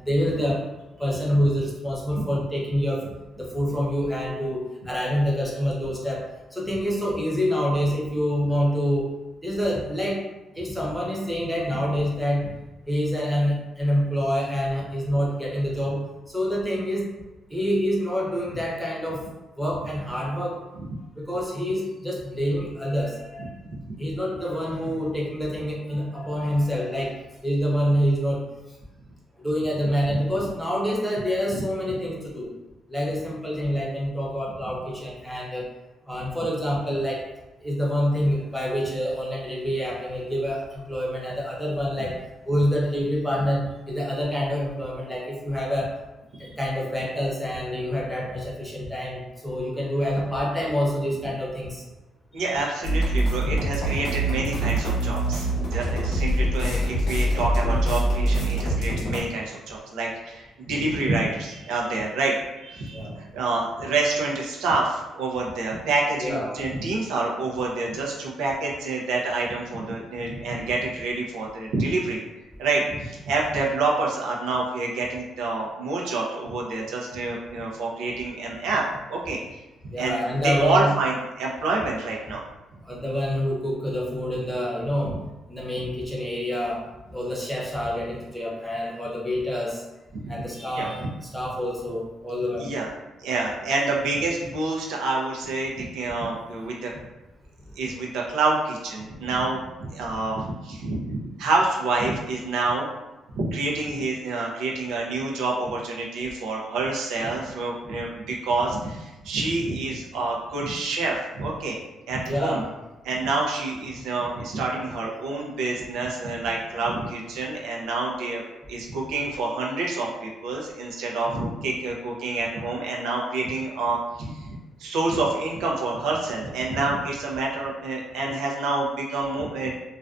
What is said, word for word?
They will the person who is responsible for taking your the food from you and to arriving the customer's doorstep. So thing is so easy nowadays. If you want to, is the like if someone is saying that nowadays that he is an an employee and is not getting the job. So the thing is he is not doing that kind of work and hard work because he is just blaming others. He's not the one who taking the thing in, upon himself. Like he's the one who is not doing at the manner because nowadays that there are so many things to do, like a simple thing like when we talk about cloud kitchen and uh, uh, for example like is the one thing by which uh, online delivery app will give a employment, and the other one like who is the delivery partner is the other kind of employment. Like if you have a kind of vehicles and you have that much efficient time, so you can do as a part time also these kind of things. Yeah, absolutely, bro. It has created many kinds of jobs. Just simply to, if we talk about job creation, it has created many kinds of jobs, like delivery riders are there, right? Yeah, Uh, restaurant staff over there, packaging yeah, te- teams are over there just to package uh, that item for the uh, and get it ready for the delivery, right? App developers are now uh, getting the more jobs over there just uh, you know, for creating an app. Okay, and yeah, and the they all one find employment right now. uh, the one who cook the food in the you know in the main kitchen area, all the chefs are getting to job and all the waiters and the Yeah, staff staff also all the yeah, yeah. And the biggest boost I would say the uh, with the is with the cloud kitchen. Now, uh, housewife is now creating his uh, creating a new job opportunity for herself uh, uh, because she is a good chef, okay, at home. yeah, And now she is uh, starting her own business uh, like cloud kitchen, and now they is cooking for hundreds of people instead of cook- uh, cooking at home, and now creating a source of income for herself. And now it's a matter uh, and has now become more, uh,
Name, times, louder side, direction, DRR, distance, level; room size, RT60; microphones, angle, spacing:
voice 1, 0.0-0.6 1.0-3.0 3.4-6.2 6.5-9.1 9.4-10.2 10.6-12.4 12.9-16.0 16.3-17.1 17.5-19.3 19.6-20.6 21.3-23.5 24.0-27.1 27.4-28.4 29.4-32.5 32.9-35.7 36.1-37.2 37.6-42.2 42.5-45.9 46.4-51.8 52.5-52.6 62.9-63.2 66.2-66.6 79.9-80.9 82.8-85.1 85.5-86.8 87.1-89.8 90.3-92.7 112.3-112.7, equal, ahead, -4 dB, 0.7 m, -26 dB
voice 2, 23.4-24.0 30.1-30.2 52.3-72.2 72.6-78.8 79.1-79.6 80.0-82.4 85.0-85.1 90.2-90.4 90.8-90.9 92.6-92.9 93.2-96.9 97.8-102.9 103.3-111.8 112.1-112.6 113.0-118.4 118.7-129.7, right 3 dB, 85° right, -2 dB, 0.5 m, -27 dB
sound 1, 52.8-59.2, right 1 dB, 65° left, 0.7 m, -24 dB
2.4 x 2.2 x 2.4 m, 1.0 s
cardioid pair, 90°, 0 cm